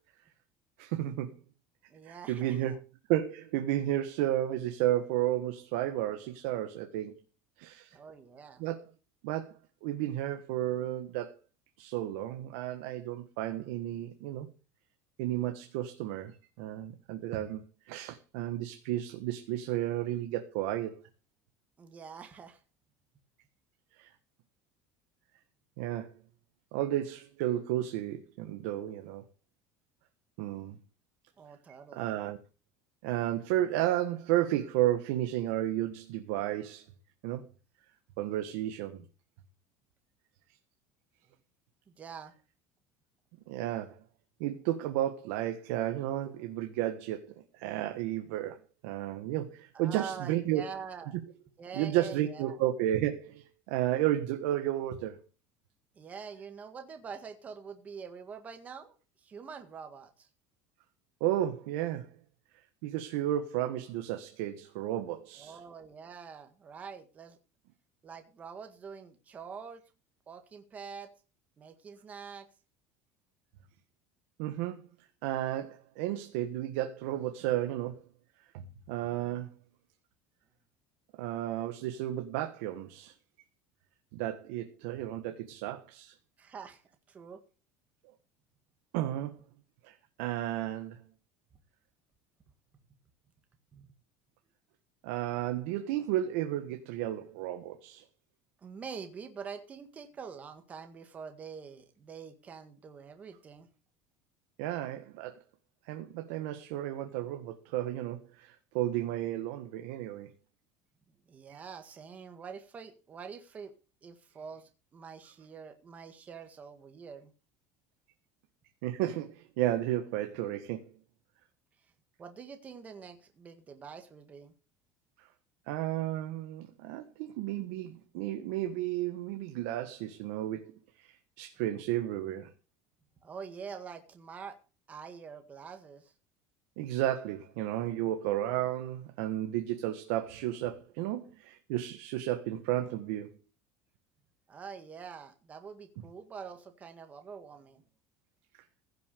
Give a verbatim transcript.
Yeah. We've been here. We've been here, so, Missus Uh, for almost five hours, six hours, I think. Oh yeah. But but we've been here for that so long, and I don't find any, you know, any much customer. Uh, and then, and this place, this place uh, really got quiet. Yeah. Yeah, all this feel cozy, though, you know. Hmm. Oh, totally. Uh, and for and perfect for finishing our huge device, you know, conversation. Yeah. Yeah, it took about like uh, you know every gadget uh, ever. Uh, you know, or just Oh drink your yeah. Yeah, you just yeah, drink your yeah. coffee, uh, your or your water. Yeah, you know what device I thought would be everywhere by now? Human robots. Oh yeah, because we were promised those as kids robots. Oh yeah, right. Let's like robots doing chores, walking pets, making snacks. Mm-hmm. And instead, we got robots. Uh, you know, uh, uh, what's this robot vacuums that it uh, you know that it sucks. Ha, true. Mhm. And uh, do you think we'll ever get real robots? Maybe, but I think take a long time before they they can do everything. Yeah, I- but I'm but I'm not sure I want a robot. Uh, you know, folding my laundry anyway. Yeah, same. What if I what if it, it falls my share my shares all weird? Yeah, this is quite correct. What do you think the next big device will be? Um, I think maybe, may- maybe, maybe glasses. You know, with screens everywhere. Oh yeah, like smart eye glasses. Exactly. You know, you walk around and digital stuff shows up. You know, you sh- shows up in front of you. Oh yeah, that would be cool, but also kind of overwhelming.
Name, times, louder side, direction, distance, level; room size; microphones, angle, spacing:
voice 1, 0.8-1.4 2.0-2.7 3.1-7.1 7.6-8.0 8.6-8.9 9.2-11.3 11.8-14.5 15.2-21.0 24.0-24.1 25.8-26.2 26.7-29.2 30.4-30.8 31.9-32.4 33.0-36.9 37.2-37.5 38.2-39.0 43.5-44.0 44.4-50.6 51.7-55.2 61.2-62.1 62.8-65.6 74.4-74.8 75.2-78.0 78.5-79.5 81.1-83.1 84.1-86.1 88.9-89.4 89.8-91.0 95.0-98.0 104.6-105.3 105.9-110.3 118.8-120.9 125.2-125.3 125.7-130.7 131.0-132.5 136.8-143.3, right 13 dB, 80° right, 1.5 m, -33 dB
voice 2, 1.9-2.8 7.9-8.6 21.8-22.6 31.4-32.2 41.9-42.3 49.7-51.2 51.6-52.6 56.0-60.3 65.4-67.4 68.0-69.8 70.3-71.1 71.6-72.5 86.4-86.8 87.1-87.4 93.7-93.9 98.6-103.7 111.3-113.7 114.0-117.3 122.2-124.5 133.2-134.6 134.9-136.1 144.5-147.8, right 6 dB, 20° right, 1.8 m, -45 dB
16.0 x 6.9 x 6.8 m
cardioid pair, 165°, 7 cm